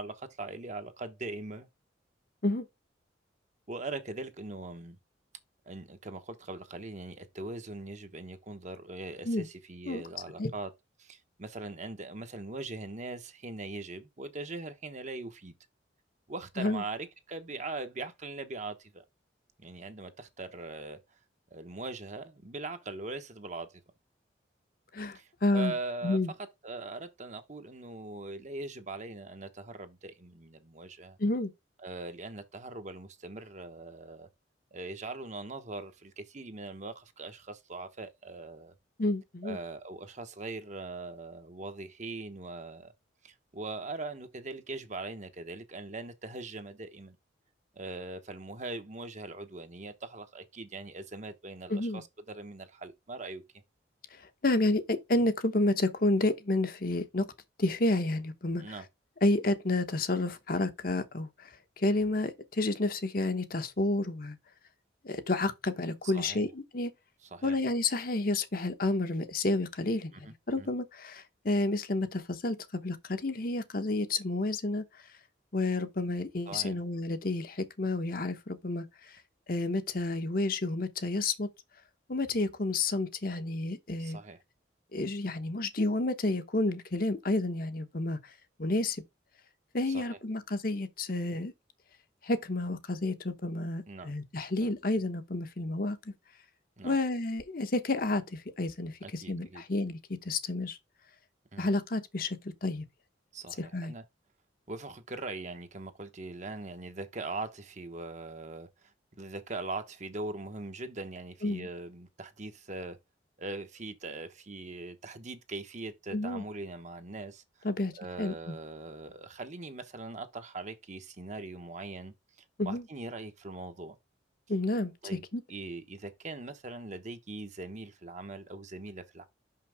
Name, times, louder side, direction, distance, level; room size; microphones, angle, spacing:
voice 1, 0.0-1.7 3.7-5.0 5.6-10.7 11.0-15.5 16.3-19.0 19.6-21.0 21.5-23.8 25.1-26.2 26.6-31.2 31.8-34.3 34.7-38.7 39.4-42.9 43.2-47.2 47.7-53.4 58.6-58.9 66.1-66.5 67.3-67.6 70.2-70.7 76.5-76.7 84.0-84.4 89.9-90.2 93.9-94.1 94.6-94.7 96.8-97.0 99.0-99.6 101.5-101.7 103.3-104.0 104.7-108.9 109.2-113.0 113.4-117.4 118.0-122.1 122.6-124.0 125.0-125.2 125.5-129.2, right 2 dB, 40° right, 1.0 m, -41 dB
voice 2, 24.9-25.7 26.0-26.3 31.2-31.5 39.0-39.6 51.7-52.0 54.1-57.3 57.6-58.6 59.2-64.4 65.0-66.9 67.4-74.8 75.5-79.2 79.5-81.5 82.1-84.2 84.9-88.3 88.6-89.0 89.7-91.5 92.2-96.1 96.8-100.8 101.6-102.8 103.6-103.9 111.4-111.7 116.1-116.4 117.6-117.9 118.2-118.5 122.6-122.8 124.5-125.4, left 2 dB, 50° left, 1.0 m, -30 dB
5.9 x 5.8 x 3.4 m
head